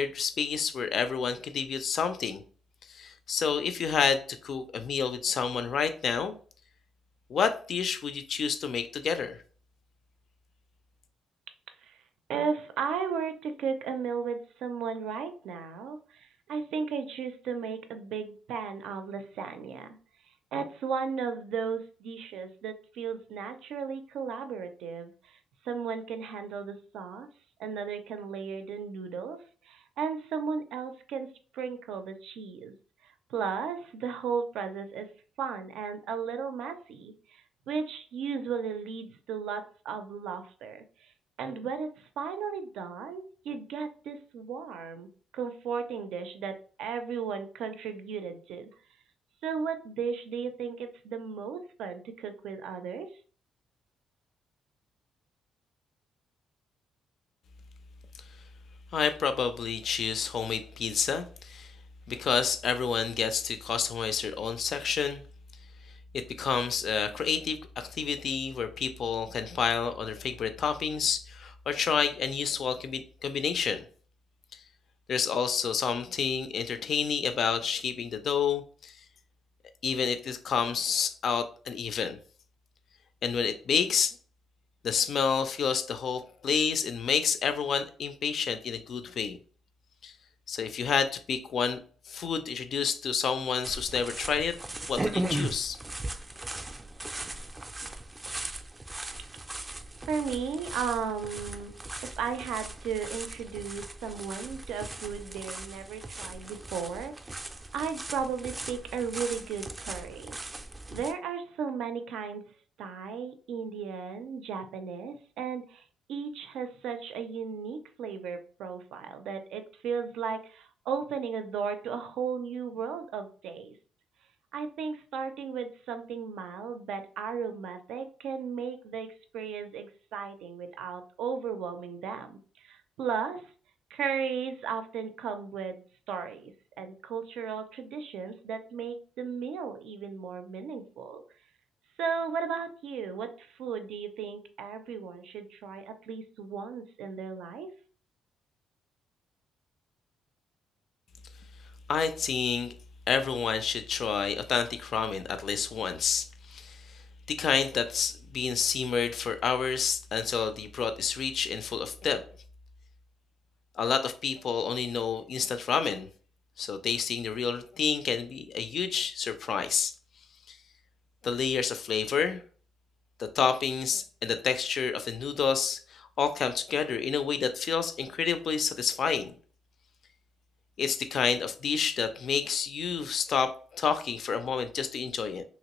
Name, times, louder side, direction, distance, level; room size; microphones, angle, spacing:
voice 1, 0.0-2.4 2.9-6.4 7.3-9.4 58.9-61.7 62.1-65.2 66.1-73.8 75.1-79.0 79.8-82.2 83.2-84.1 84.8-89.4 90.0-90.1 90.5-91.8 92.1-94.6 94.9-95.8 151.9-152.7 153.1-157.0 157.3-162.2 163.8-166.1 166.6-169.9 170.5-170.6 171.2-172.4 173.2-179.3 180.8-185.4, left 6 dB, 60° left, 0.3 m, -29 dB
voice 2, 12.3-20.0 20.5-25.4 25.6-27.3 27.6-32.7 33.0-35.1 35.4-41.1 41.4-45.1 45.3-48.7 49.4-53.1 100.1-101.7 102.0-107.4 107.7-110.4 110.9-112.4 112.8-115.8 116.1-123.7 124.5-133.5 133.9-141.2 142.0-147.7, right 6 dB, 85° right, 0.4 m, -35 dB
sound 1, 93.6-111.1, right 2 dB, 20° right, 0.3 m, -38 dB
2.9 x 2.8 x 2.9 m
cardioid pair, 90°, 0 cm